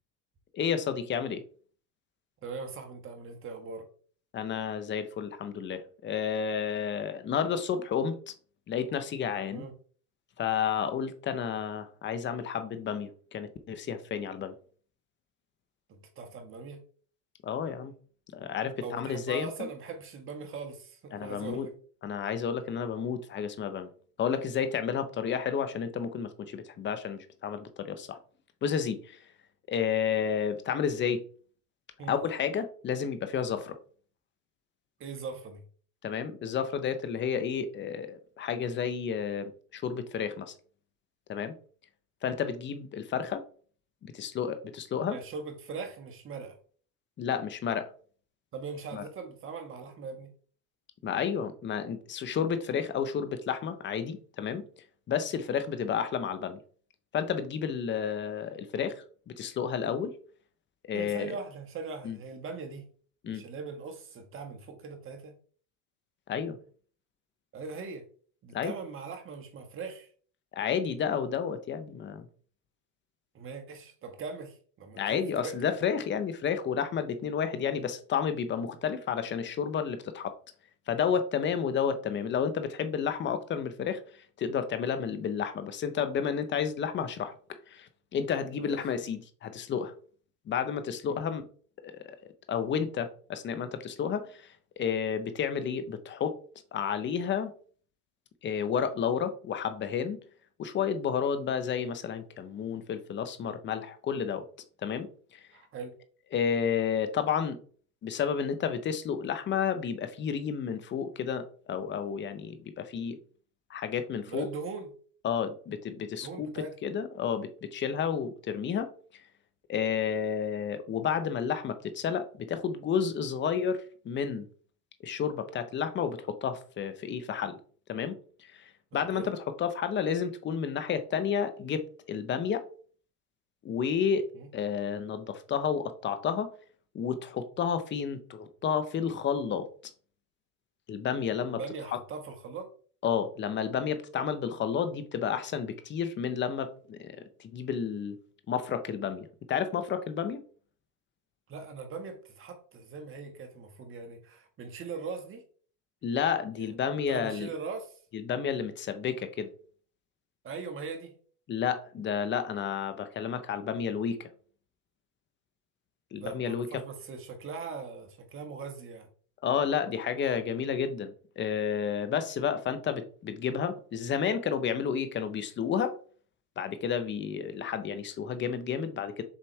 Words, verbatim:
ايه يا صديقي عامل ايه؟ تمام يا صاحبي، انت عامل ايه؟ انت إيه اخبارك؟ انا زي الفل الحمد لله. آه... النهارده الصبح قمت لقيت نفسي جعان، مم. فقلت انا عايز اعمل حبة بامية، كانت نفسي هفاني على البامية. انت بتعرف تعمل باميه؟ اه يا عم، عارف او بتتعمل ازاي بتحبها انت؟ اصلا؟ انا ما بحبش الباميه خالص انا عايز اقول بموت، لك. انا عايز اقول لك ان انا بموت في حاجة اسمها بامية. هقول لك ازاي تعملها بطريقة حلوة، عشان انت ممكن ما تكونش بتحبها عشان مش بتتعمل بالطريقة الصح. بص يا سيدي، آه... بتتعمل ازاي؟ مم. اول حاجة لازم يبقى فيها زفرة. ايه الزفره دي؟ تمام، الزفرة ديت اللي هي ايه، آه، حاجة زي آه، شوربة فراخ مثلا. تمام، فانت بتجيب الفرخة، بتسلق يعني بتسلقها. شوربه فراخ مش مرقه؟ لا مش مرق. طب هي مش مش مرق. عاده بتتعمل مع لحمه يا ابني؟ ما ايوه، ما انت- شوربة فراخ او شوربة لحمة عادي تمام، بس الفراخ بتبقى احلى مع البامية. فانت بتجيب ال- آه، الفراخ بتسلقها الاول. طب ثانيه آه، واحده ثانيه واحده، م- هي الباميه دي مش م. اللي هي بنقص بتاع من فوق كده بتاعتها؟ ايوه. ايوه هي دي ايوه بتتعمل مع لحمه مش مع فراخ؟ عادي، ده او دوت يعني ما. ماشي، طب كمل لما نشوف عادي، اصل ده الطريقه. فراخ يعني، فراخ ولحمه الاتنين واحد يعني، بس الطعم بيبقى مختلف علشان الشوربه اللي بتتحط. فدوت تمام ودوت تمام، لو انت بتحب اللحمه اكتر من الفراخ تقدر تعملها من- باللحمه، بس انت بما ان انت عايز اللحمه هشرح لك. انت هتجيب اللحمه يا ماشي. سيدي هتسلقها. بعد ما تسلقها مم. م- آه، او انت اثناء ما انت بتسلقها، آه، بتعمل ايه؟ بتحط عليها آه، ورق لورا وحبهان وشويه بهارات بقى، زي مثلا كمون، فلفل اسمر، ملح، كل دوت تمام. حلو. آه، طبعا بسبب ان انت بتسلق لحمة بيبقى فيه ريم من فوق كده، او او يعني بيبقى فيه حاجات من لا، فوق. الدهون. اه بت الدهون بتسكوبت بتاعتها. كده، اه بت- بتشيلها وترميها. آه وبعد ما اللحمة بتتسلق بتاخد جزء صغير من الشوربة بتاعت اللحمة وبتحطها في في ايه، في حلة تمام. بعد ما انت اوكي. بتحطها في حلة لازم تكون من الناحية التانية جبت البامية مم. ونضفتها وقطعتها، وتحطها فين؟ تحطها في الخلاط. البامية لما الباميه بتتحط، احطها في الخلاط؟ اه لما البامية بتتعمل بالخلاط دي بتبقى احسن بكتير من لما آه، تجيب ال- مفرك البامية. انت عارف مفرك البامية؟ لا، انا الباميه بتتحط زي ما هي كانت المفروض يعني. بنشيل الراس دي؟ لا دي يعني انا البامية بشيل ال- الراس. دي البامية اللي متسبكة كده. ايوه، ما هي دي. لا ده لا، انا بكلمك على البامية الويكا. لا، البامية ما اعرفهاش، الويكا. بس شكلها شكلها مغذي يعني. اه لا دي حاجة جميلة جدا. آه بس بقى فانت بت- بتجيبها. زمان كانوا بيعملوا ايه؟ كانوا بيسلقوها، بعد كده بي... لحد يعني يسلقوها جامد جامد، بعد كده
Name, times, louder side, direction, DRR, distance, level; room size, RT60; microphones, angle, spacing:
voice 1, 0.5-1.4 4.3-8.2 8.7-9.6 10.4-14.5 17.4-17.9 18.3-19.7 21.1-21.7 22.0-23.9 24.2-28.2 28.6-29.2 29.7-31.2 32.1-33.8 36.0-40.5 41.3-41.5 42.2-43.4 44.0-45.2 47.2-47.9 48.9-49.0 51.0-54.6 55.1-56.6 57.1-58.9 59.3-60.1 60.9-61.3 62.0-62.2 63.2-63.4 66.3-66.6 68.5-68.7 70.5-72.3 75.0-80.3 80.9-84.0 84.4-87.3 87.7-89.9 90.5-91.4 91.8-92.2 92.5-94.5 94.8-96.4 96.7-97.5 98.4-100.2 100.6-104.5 104.8-105.1 106.3-107.6 108.0-113.2 113.7-114.5 115.2-118.9 119.7-124.5 125.0-127.6 127.9-128.2 128.5-132.6 133.6-134.2 134.5-136.5 136.9-139.7 140.9-141.6 143.0-147.1 147.4-148.2 148.5-150.4 156.0-157.5 158.1-159.5 161.5-164.2 166.1-166.7 169.4-175.9 176.6-179.2, left 7 dB, 25° left, 10 dB, 0.9 m, -31 dB
voice 2, 2.4-3.9 9.5-9.7 15.9-16.8 18.8-21.7 32.0-32.2 35.0-35.6 45.1-46.6 48.5-50.3 60.9-62.9 63.2-65.3 67.5-68.0 68.4-70.1 73.3-75.6 88.6-88.8 91.0-91.2 105.5-106.0 114.3-114.9 116.2-116.7 128.9-129.3 134.3-134.5 141.5-142.7 151.5-155.4 156.5-156.7 157.1-158.0 160.4-161.1 166.1-169.1, right 4 dB, 25° right, 4 dB, 1.5 m, -40 dB
7.3 x 4.0 x 3.3 m, 0.43 s
supercardioid pair, 125°, 47 cm